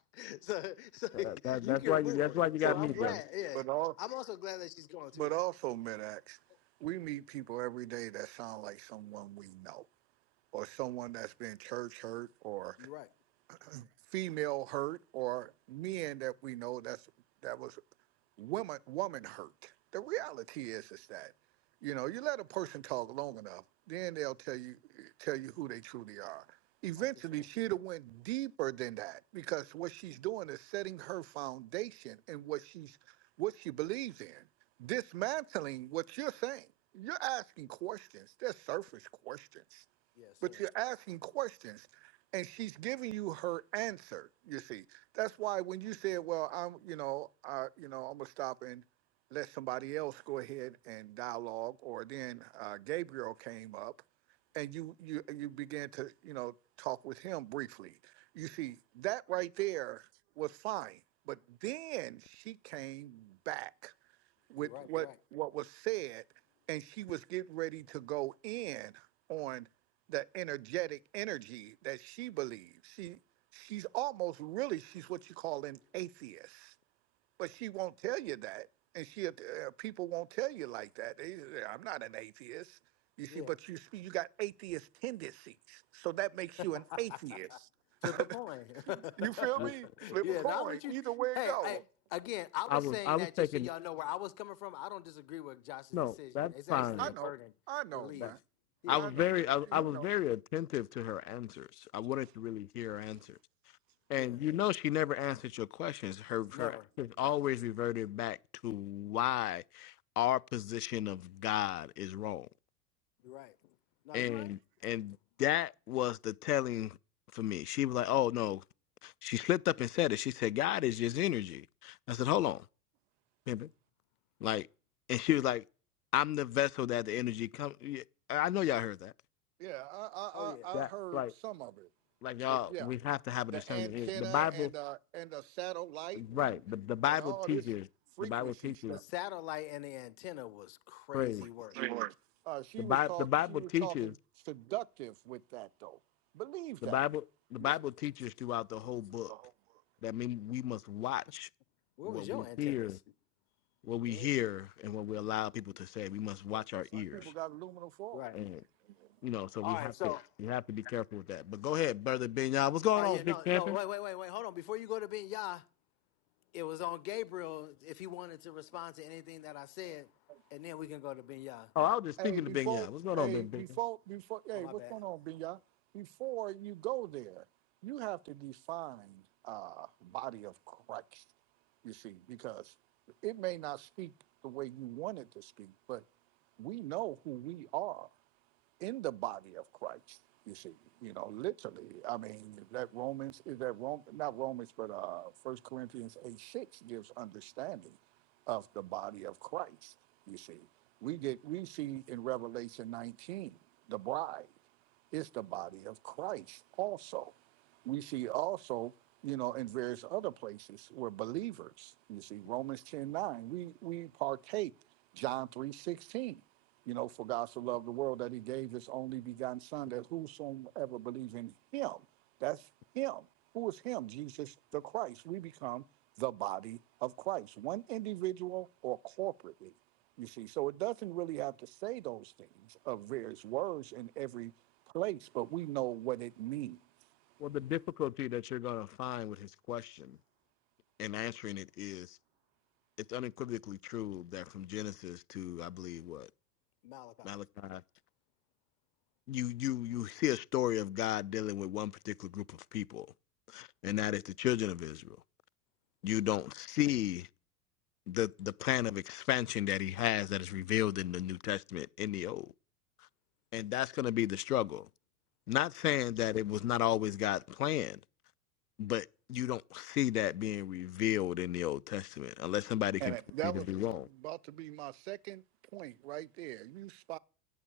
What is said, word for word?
so, so that, that, that's why you. That's why you got so me, brother. Yeah. But all, I'm also glad that she's going to. But also, Mid-X, we meet people every day that sound like someone we know, or someone that's been church hurt, or You're right. female hurt, or men that we know that's that was woman woman hurt. The reality is is that, you know, you let a person talk long enough, then they'll tell you tell you who they truly are. Eventually, she'd have went deeper than that, because what she's doing is setting her foundation in what she's what she believes in, dismantling what you're saying. You're asking questions. They're surface questions, yes, but you're asking questions, and she's giving you her answer. You see, that's why when you said, "Well, I'm, you know, I, you know, I'm gonna stop and let somebody else go ahead and dialogue," or then uh, Gabriel came up, and you you you began to, you know, talk with him briefly. You see, that right there was fine, but then she came back with right, what right. what was said, and she was getting ready to go in on the energetic energy that she believes. She she's almost really she's what you call an atheist, but she won't tell you that, and she uh, people won't tell you like that. They, I'm not an atheist, you see, yeah. but you you got atheist tendencies, so that makes you an atheist. To the point. You feel me? Flip yeah, a coin. You, either way hey, it go. Hey, again, I was, I was saying I was that taking, just so y'all know where I was coming from. I don't disagree with Josh's no, decision. That's it's fine. I know. I know. Yeah, I was very, I, I was very attentive to her answers. I wanted to really hear her answers, and you know, she never answered your questions. Her, her answers always reverted back to why our position of God is wrong. You're right. No, and you're right. and that was the telling for me. She was like, "Oh no," she slipped up and said it. She said, "God is just energy." I said, "Hold on, baby." Like, and she was like, "I'm the vessel that the energy comes." I know y'all heard that. Yeah, I I, oh, yeah. I that, heard like, some of it. Like y'all, yeah. we have to have a discernment. The, the Bible and, uh, and the satellite, right? The the Bible teaches. The Bible teaches. The satellite and the antenna was crazy, crazy. work. Uh, she the, Bi- talk, the Bible teaches seductive with that though. Believe the that. Bible. The Bible teaches throughout the whole book that mean we must watch Where what we hear, what we hear, and what we allow people to say. We must watch our Some ears. People got aluminum foil. Right. And, you know, so we All have right, so, to we have to be careful with that. But go ahead, brother Ben Yah. What's going oh, on, yeah, Big no, no, wait, wait, wait, wait. Hold on. Before you go to Ben Yah, it was on Gabriel if he wanted to respond to anything that I said, and then we can go to Ben Yah. Oh, I was just speaking hey, to before, Ben Yah. What's going hey, on, Ben? Before, before, hey, oh, what's bad. going on, Ben Yah? Before you go there, you have to define uh, body of Christ. You see, because it may not speak the way you want it to speak, but we know who we are in the body of Christ. You see, you know, literally. I mean, that Romans is that Rome, not Romans, but uh, First Corinthians eight six gives understanding of the body of Christ. You see, we get we see in Revelation nineteen, the bride is the body of Christ. Also, we see also, you know, in various other places where believers. You see, Romans ten nine, we we partake. John three sixteen. You know, for God so loved the world that he gave his only begotten son, that whosoever believes in him, that's him. Who is him? Jesus the Christ. We become the body of Christ, one individual or corporately, you see. So it doesn't really have to say those things of various words in every place, but we know what it means. Well, the difficulty that you're going to find with his question and answering it is, it's unequivocally true that from Genesis to, I believe, what? Malachi. Malachi. You you you see a story of God dealing with one particular group of people, and that is the children of Israel. You don't see the the plan of expansion that he has that is revealed in the New Testament in the Old. And that's going to be the struggle. Not saying that it was not always God's plan, but you don't see that being revealed in the Old Testament unless somebody can that was be wrong. About to be my second point right there. You spot.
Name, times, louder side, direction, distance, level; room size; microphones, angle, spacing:
voice 1, 0.1-2.3 2.6-3.6 4.0-5.4 12.8-13.1 27.0-27.1 40.2-40.3 64.6-65.1 83.3-83.5 87.5-87.6 88.0-89.7 90.0-90.9 91.4-91.8 92.1-97.5 97.9-98.3 98.8-99.0 104.2-104.4 106.5-106.9 113.2-113.5 114.0-114.5 130.3-130.7 138.9-141.8 152.0-152.9 158.1-158.4 159.6-160.3 160.8-160.9 162.9-165.6 166.5-170.1 170.5-171.7 174.5-174.9 246.8-247.3, left 16 dB, 40° left, 0.7 m, -40 dB
voice 2, 1.1-3.2 89.6-89.7 92.7-93.7 95.9-97.1 98.2-98.3 98.9-103.4 104.1-108.4 108.6-112.5 114.1-117.0 117.3-118.6 119.0-122.7 123.5-123.7 124.4-124.7 125.1-125.6 126.1-128.0 128.3-129.1 130.7-131.3 132.2-134.7 136.1-137.9 138.2-139.0 141.1-141.5 142.8-144.1 146.8-147.2 147.5-149.3 150.0-151.5 152.0-153.0 153.8-157.3 158.3-158.6 159.2-160.1 160.4-163.8 171.8-173.6 237.4-240.2 241.0-242.2 243.1-246.3 247.2-247.8 249.3-253.1 253.5-255.2 256.0-257.3 258.1-262.5 263.5-264.9 265.5-268.0 268.8-273.2 273.4-274.1, left 13 dB, 70° left, 0.5 m, -33 dB
voice 3, 2.6-3.2 3.5-3.9 5.1-6.4 6.8-9.9 10.5-12.9 13.5-17.1 17.4-17.8 18.4-21.3 21.8-26.6 26.8-34.5 34.8-36.7 36.9-39.8 40.4-48.8 49.3-53.9 54.5-60.1 60.4-61.0 61.3-63.9 64.5-66.2 66.7-69.7 70.1-73.2 73.5-76.7 77.4-78.7 78.9-82.8 83.2-87.5 88.0-88.3 89.2-89.9 90.1-91.8 97.0-97.3 97.7-98.4 98.9-100.1 129.6-131.9 132.5-132.9 133.5-136.6 137.1-137.6 138.2-139.0 141.7-142.1 142.5-144.1 144.5-146.0 146.3-147.0 147.6-147.7 149.3-149.5 154.0-154.3 156.5-156.6 156.9-158.2 170.3-170.4 172.2-172.9 173.1-175.6 175.9-177.4 177.8-181.2 181.8-182.7 183.2-184.1 184.4-186.0 186.6-188.1 188.8-190.2 190.5-198.0 198.5-199.9 200.3-200.7 201.0-203.6 203.9-204.5 205.1-207.3 207.8-208.9 209.2-214.7 215.1-216.4 216.9-222.1 222.4-222.7 222.9-223.3 223.5-225.8 226.2-229.7 230.2-234.5 234.9-236.8 273.0-275.4 275.7-277.2, right 19 dB, 45° right, 0.5 m, -39 dB
16.0 x 7.4 x 6.8 m
figure-of-eight pair, 85°, 47 cm